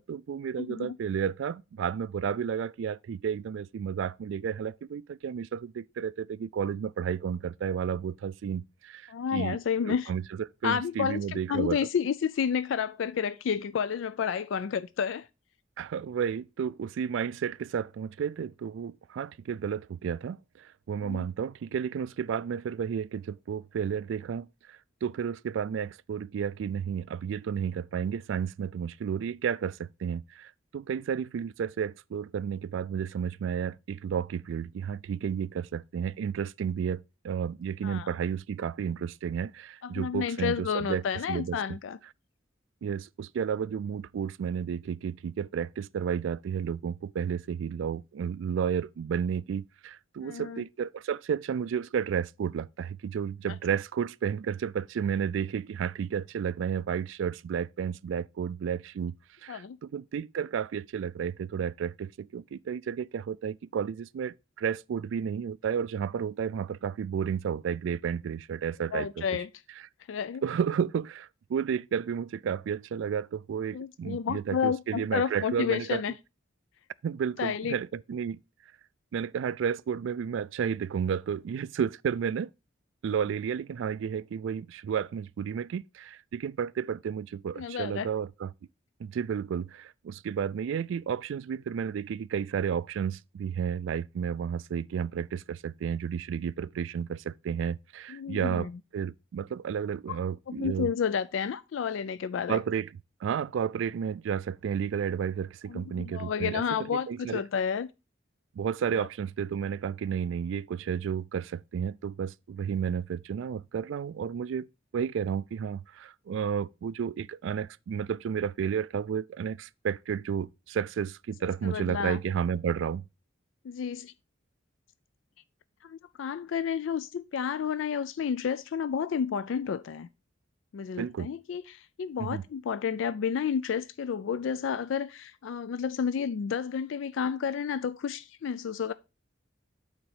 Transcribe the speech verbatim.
तो वो मेरा हुँ, ज़्यादा हुँ। फेलियर था। बाद में बुरा भी लगा कि यार ठीक है, एकदम ऐसे ही मज़ाक में ले गए। हालाँकि वही था कि हमेशा से देखते रहते थे कि कॉलेज में पढ़ाई कौन करता है वाला वो था सीन हाँ कि यार, सही में। हमेशा से फ़िल्म्स, आपकी टीवी कॉलेज में की देखा टांग तो हुआ था। इसी इसी सीन ने खराब करके रखी है कि कॉलेज में पढ़ाई कौन करता है। वही, तो उसी माइंडसेट के साथ पहुँच गए थे, तो वो हाँ, ठीक है, गलत हो गया था, वो मैं हुँ, मानता हूँ, ठीक है। लेकिन उसके बाद में फिर वही है कि जब वो फेलियर देखा, तो फिर उसके बाद में एक्सप्लोर किया कि नहीं, अब ये तो नहीं कर पाएँगे, साइंस में तो मुश्किल हो रही है, क्या कर सकते हैं? तो कई सारी फ़ील्ड्स ऐसे एक्सप्लोर करने के बाद मुझे समझ में आया एक लॉ की फ़ील्ड कि हाँ, ठीक है, ये कर सकते हैं, इंटरेस्टिंग भी है। अ, यकीनन हाँ, पढ़ाई उसकी काफ़ी इंटरेस्टिंग है, जो अपना-अपना बुक्स हैं, इंटरेस्ट जो ज़ोन सब्जेक्ट होता है है, ना सिलेबस है। इंसान का। यस, उसके अलावा जो मूट कोर्ट्स मैंने देखे कि ठीक है, प्रैक्टिस करवाई जाती है लोगों को पहले से ही लॉ अ, लॉयर बनने की, तो वो सब हुँ, देखकर और सबसे अच्छा मुझे उसका ड्रेस कोड लगता है कि जो जब अच्छा। ड्रेस कोड्स पहनकर जब बच्चे मैंने देखे कि हाँ, ठीक है, अच्छे लग रहे हैं, white shirts, black pants, black coat, black shoe, हाँ, तो वो देखकर काफ़ी अच्छे लग रहे थे, थोड़ा अट्रैक्टिव से क्योंकि कई जगह क्या होता है कि कॉलेजेस में ड्रेस कोड भी नहीं होता है और जहाँ पर होता है, वहाँ पर काफ़ी बोरिंग सा होता है, ग्रे पैंट, ग्रे शर्ट ऐसा टाइप राइट, का कुछ। Right, right. तो वो देखकर भी मुझे काफ़ी अच्छा लगा, तो वो एक उम, ये ये बहुत था कि बड़ा उसके लिए मैं फैक्टर ऑफ अट्रैक्टिव और मैंने कहा मोटिवेशन है, कि बिल्कुल, स्टाइलिंग। मैंने कहा कि नहीं, मैंने कहा ड्रेस कोड में भी मैं अच्छा ही दिखूँगा, तो ये सोचकर मैंने लॉ ले लिया। लेकिन हाँ, ये है कि वही शुरुआत मजबूरी में की, लेकिन पढ़ते-पढ़ते मुझे वो अच्छा मज़ा आ रहा लगा है। और काफ़ी जी, बिल्कुल। उसके बाद में ये है कि ऑप्शंस भी फिर मैंने देखे कि कई सारे ऑप्शंस भी हैं लाइफ़ में वहाँ से कि हम प्रैक्टिस कर सकते हैं, जुडिशरी की प्रिपरेशन कर सकते हैं या हुँ, फिर मतलब अलग-अलग अ, ओपन य सेल्स हो जाते हैं ना लॉ लेने के बाद आई थिंक। कॉर्पोरेट हाँ, कॉर्पोरेट में जा सकते हैं, लीगल एडवाइज़र किसी कंपनी के लॉ रूप में, वगैरह ऐसे हाँ, करके बहुत कई कुछ सारे होता है यार। बहुत सारे ऑप्शंस थे, तो मैंने कहा कि नहीं, नहीं, ये कुछ है जो कर सकते हैं, तो बस वही मैंने फिर चुना और कर रहा हूँ और मुझे वही कह रहा हूँ कि हाँ अ, वो जो एक अनएक्स मतलब जो मेरा फेलियर था, वो एक अनएक्सपेक्टेड जो सक्सेस की तरफ सक्सेस में मुझे लग बदला। रहा है कि हाँ, मैं बढ़ रहा हूँ। जी, सी हम जो काम कर रहे हैं उससे प्यार होना या उसमें इंटरेस्ट होना बहुत इम्पोर्टेंट होता है। मुझे लगता बिल्कुल। है कि ये हुँ, बहुत हुँ। इम्पोर्टेंट है। आप बिना इंटरेस्ट के रोबोट जैसा अगर अ, मतलब समझिए दस घंटे भी काम कर रहे हैं ना तो खुशी नहीं महसूस होगा।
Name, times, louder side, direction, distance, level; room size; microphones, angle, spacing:
voice 1, 0.0-9.6 9.9-10.2 10.6-11.8 15.8-41.8 42.8-59.2 59.4-69.4 70.4-76.0 77.0-78.4 79.1-82.5 83.0-88.5 89.0-98.7 98.9-100.9 102.5-102.9 103.2-107.4 108.6-114.7 114.9-123.0 131.0-131.3 132.2-132.4, right 7 dB, 70° right, 0.3 m, -32 dB
voice 2, 0.6-1.0 9.1-10.1 10.6-15.3 21.0-21.3 37.8-38.1 39.8-42.0 50.2-50.6 59.5-59.8 68.9-69.5 70.1-70.4 73.7-76.1 77.4-77.8 87.6-88.1 98.1-98.7 100.6-102.6 105.7-107.9 108.9-109.1 121.6-122.2 123.6-124.1 125.8-130.1 130.7-138.9, left 7 dB, 70° left, 0.3 m, -31 dB
8.9 x 4.1 x 4.8 m
head